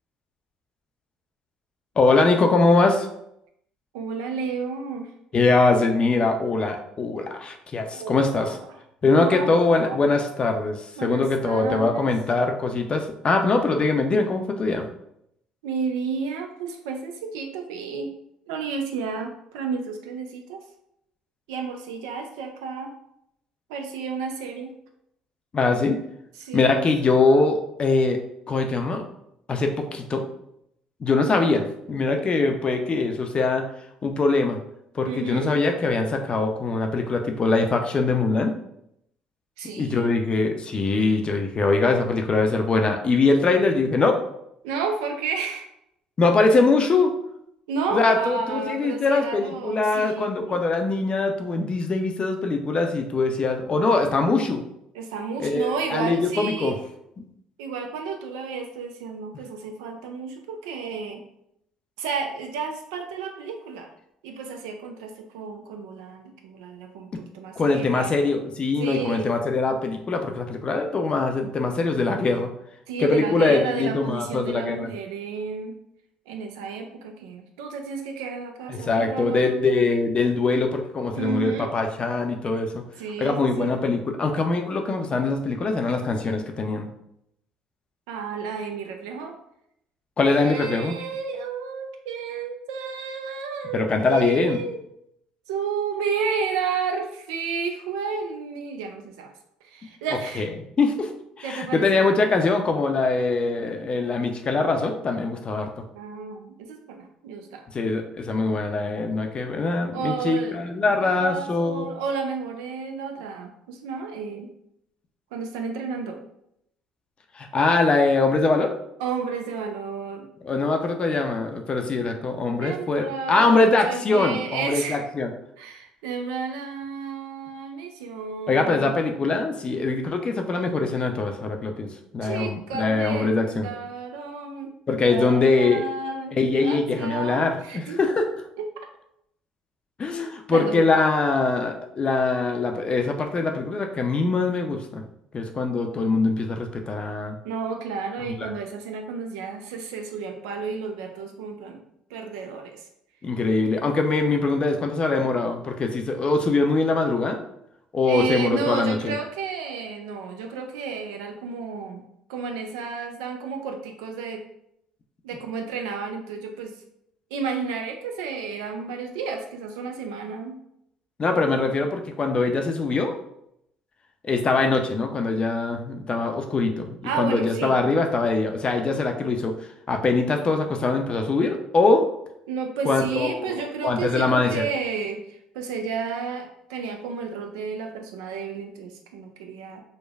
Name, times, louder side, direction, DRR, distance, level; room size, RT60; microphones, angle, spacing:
voice 1, 2.0-3.1 5.3-8.6 9.0-14.9 25.5-26.0 26.5-28.2 28.5-29.0 29.5-30.2 31.0-33.6 34.0-34.6 34.9-38.5 39.8-44.2 46.2-47.1 47.9-54.6 55.4-56.7 57.2-57.3 67.6-72.5 73.0-74.9 78.7-82.8 83.2-86.9 90.2-91.0 93.7-94.6 100.4-100.5 100.8-101.1 101.4-105.8 107.7-111.9 117.3-118.7 120.4-125.3 128.5-131.9 132.1-133.7 134.9-135.8 136.3-138.3 140.0-145.0 145.3-147.4 148.3-148.5 153.2-157.4 157.9-159.1 171.2-173.1 174.2-179.5 179.9-182.0 182.8-184.7, left 3 dB, 40° left, 4 dB, 0.4 m, -22 dB
voice 2, 3.9-5.1 7.9-8.6 9.1-10.0 11.0-12.1 15.6-18.1 18.5-20.6 21.5-22.9 23.7-24.8 26.4-26.8 35.0-35.5 39.6-40.2 44.6-45.7 47.7-50.6 54.9-56.7 57.6-61.2 62.0-63.9 64.2-68.1 68.8-69.3 72.9-75.7 76.3-79.8 81.1-81.7 83.0-83.7 88.1-89.3 90.3-94.8 95.5-99.3 99.6-100.5 101.4-102.3 105.9-107.6 109.9-110.6 111.0-114.5 115.3-116.2 119.0-120.3 122.6-125.0 125.6-128.9 132.2-134.7 135.1-138.0 138.6-138.7 140.5-140.8 147.4-151.8 152.1-152.8 158.1-162.0 162.3-164.4 165.2-166.7 167.3-170.6 177.0-177.8 182.5-189.8, right 5 dB, 85° right, 5 dB, 0.4 m, -32 dB
3.1 x 2.1 x 2.3 m, 0.76 s
supercardioid pair, 70°, 3 cm